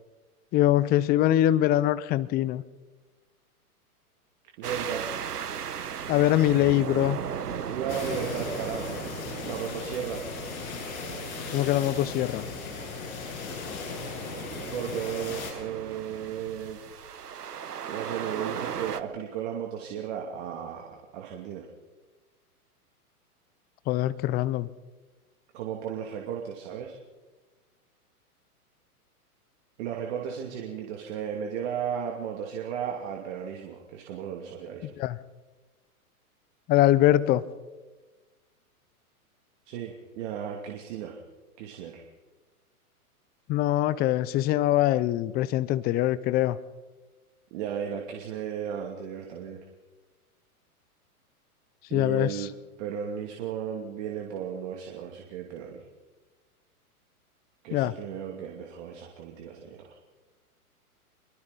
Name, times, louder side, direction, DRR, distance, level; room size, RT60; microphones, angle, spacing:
voice 1, 0.5-2.6 6.1-7.2 11.5-12.5 23.9-24.7 35.0-35.2 36.7-37.4 43.5-46.6 51.9-52.5 57.7-57.9, left 14 dB, 20° left, 17 dB, 0.6 m, -23 dB
voice 2, 4.6-5.1 7.7-9.0 9.4-10.2 14.7-16.8 17.9-21.7 25.5-27.0 29.8-34.9 39.7-41.2 41.6-42.0 47.5-49.6 51.9-52.5 52.8-55.8 57.6-59.9, right 8 dB, 45° right, 1 dB, 2.7 m, -35 dB
sound 1, 4.6-19.0, right 8 dB, 90° right, 1.2 m, -37 dB
sound 2, 7.9-15.5, left 4 dB, 65° left, 7.9 m, -37 dB
28.0 x 23.0 x 4.1 m, 1.3 s
hypercardioid pair, 120°, 45 cm